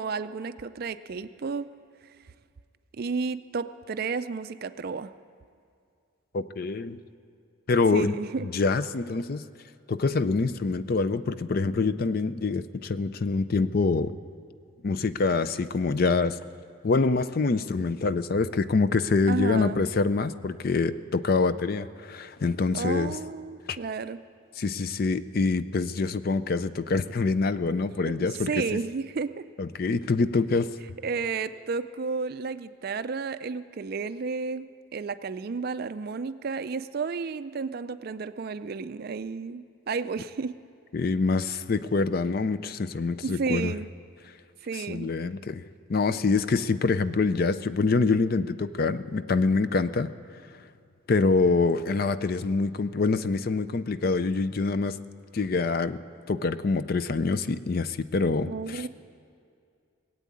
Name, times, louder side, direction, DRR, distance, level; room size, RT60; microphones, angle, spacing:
voice 1, 0.0-1.7 2.9-5.1 7.9-8.5 19.3-19.8 22.7-24.2 28.1-29.5 31.0-34.7 34.9-40.5 43.2-43.9 44.6-45.1 58.5-58.9, right 4 dB, 45° right, 12 dB, 0.4 m, -32 dB
voice 2, 6.3-7.0 7.7-8.1 8.4-9.4 9.9-14.1 14.8-16.4 16.8-23.1 23.7-23.8 24.6-28.8 29.6-30.7 40.9-43.7 44.9-45.6 45.9-50.1 51.1-55.0 55.3-56.0 56.3-58.9, left 4 dB, 45° left, 14 dB, 0.4 m, -25 dB
20.0 x 8.4 x 8.5 m, 2.3 s
head